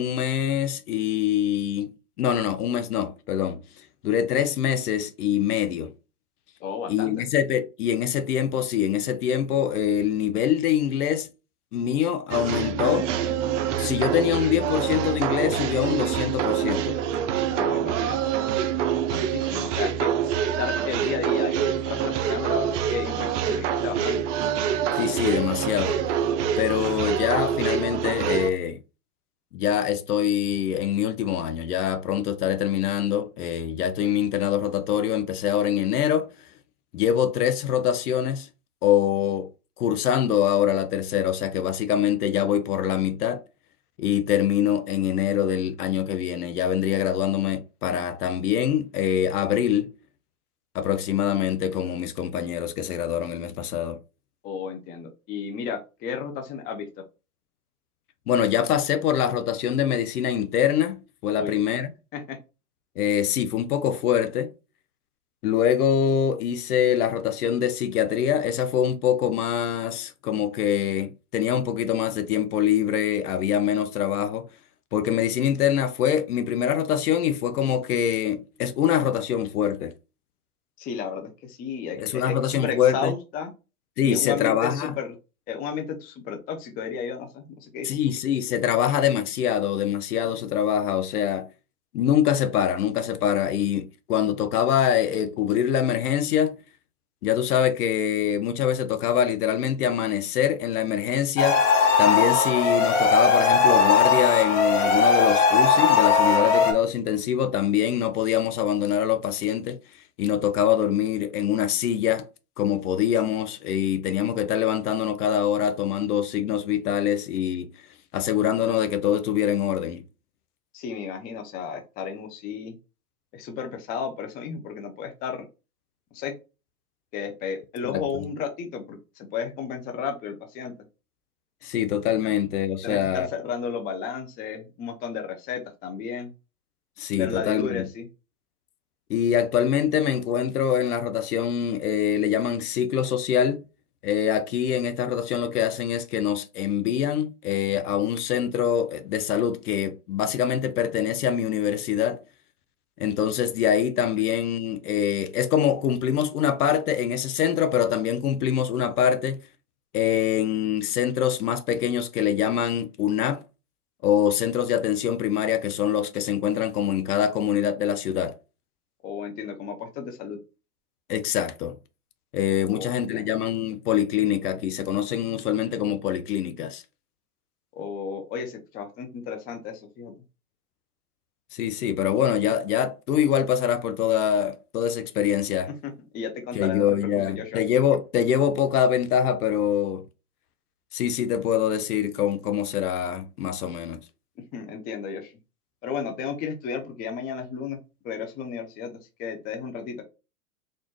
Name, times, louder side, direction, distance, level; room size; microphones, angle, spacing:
voice 1, 0.0-1.9 2.2-3.6 4.0-5.9 6.9-11.3 11.7-13.1 13.8-17.0 24.9-26.0 26.6-28.8 29.5-36.3 36.9-38.5 38.8-39.5 39.8-43.4 44.0-49.9 50.7-54.0 58.3-61.9 63.0-64.5 65.4-74.5 74.9-79.9 82.0-83.1 84.0-84.9 87.8-91.5 91.9-96.6 97.2-101.6 102.0-109.8 110.2-112.3 112.6-117.7 118.1-120.0 127.8-128.0 131.6-133.3 137.0-137.9 139.1-143.6 144.0-152.2 153.0-159.4 159.9-163.4 164.0-168.3 171.1-171.7 172.3-176.8 181.5-185.7 186.5-190.0 190.9-194.0, left 10 dB, 75° left, 0.8 m, -24 dB
voice 2, 6.6-7.3 17.5-18.2 18.5-18.6 19.1-20.1 20.6-24.2 54.4-56.9 61.3-61.5 62.1-62.4 80.8-83.5 84.0-85.2 85.5-88.0 120.7-122.8 123.3-125.5 126.1-126.3 127.1-130.7 132.8-136.3 137.2-138.1 169.0-170.4 172.6-173.3 177.8-180.1 185.8-187.6 194.5-195.3 195.8-197.8 198.0-198.9 199.2-200.0, left 6 dB, 20° left, 0.5 m, -33 dB
sound 1, 12.3-28.5, right 9 dB, 50° right, 0.6 m, -26 dB
Emergency Siren, 101.4-106.7, left 5 dB, 55° left, 1.2 m, -19 dB
4.3 x 2.5 x 3.0 m
hypercardioid pair, 125°, 46 cm